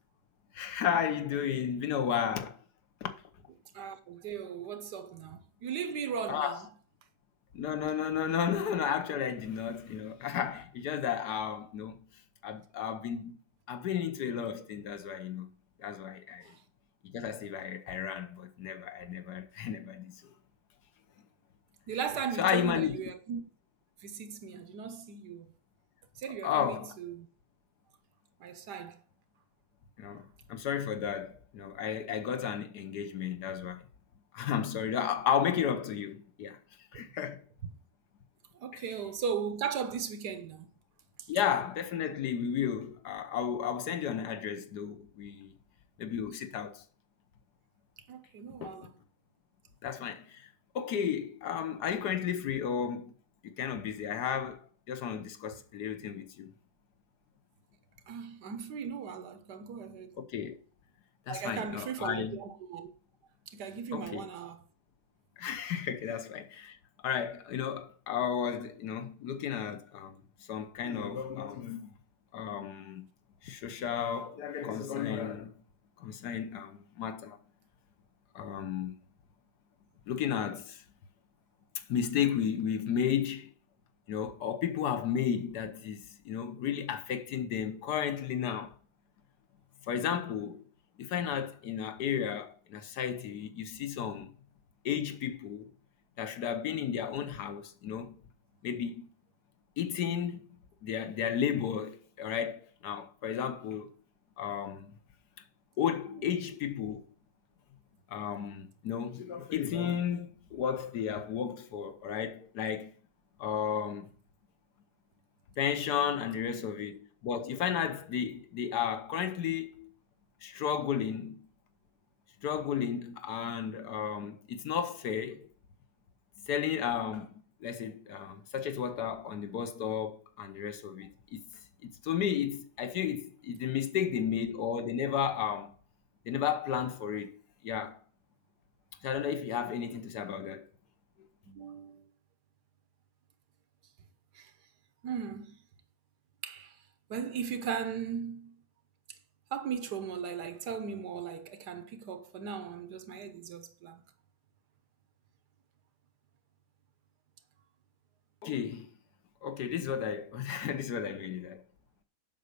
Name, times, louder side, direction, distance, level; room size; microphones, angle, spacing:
voice 1, 0.5-2.6 3.0-3.1 6.3-6.6 7.5-12.0 12.4-13.4 13.7-15.5 15.8-16.5 17.0-20.1 22.4-22.9 26.4-26.9 30.0-33.8 34.3-36.6 36.9-37.4 38.7-38.8 41.3-45.5 46.0-46.8 48.6-48.8 49.8-50.5 50.7-53.1 53.4-56.5 60.2-60.6 61.3-62.4 63.9-64.3 65.4-66.8 67.0-70.2 70.5-71.9 72.3-73.0 73.4-75.5 76.0-77.4 78.3-78.9 80.1-80.8 81.9-83.5 84.1-86.0 86.2-88.7 89.9-90.6 91.0-94.3 94.8-95.7 96.2-98.1 98.6-99.1 99.8-100.5 100.8-103.9 104.4-105.0 105.8-107.0 108.1-112.9 113.4-114.1 115.6-119.9 120.4-121.4 122.4-125.5 126.5-131.4 131.8-135.7 136.3-137.4 137.6-138.0 139.0-140.6 158.4-158.9 159.4-161.6, left 8 dB, 75° left, 1.5 m, -33 dB
voice 2, 3.7-6.7 16.4-16.5 21.9-23.4 24.0-25.5 26.2-27.3 28.4-29.0 36.9-37.0 38.6-40.7 48.1-48.9 58.1-60.1 61.3-62.9 63.5-64.6 106.2-106.4 141.5-142.0 144.3-144.5 145.0-145.6 146.4-146.8 147.1-148.5 149.5-154.0, right 7 dB, 80° right, 1.5 m, -37 dB
8.0 x 5.5 x 6.7 m
omnidirectional pair, 1.7 m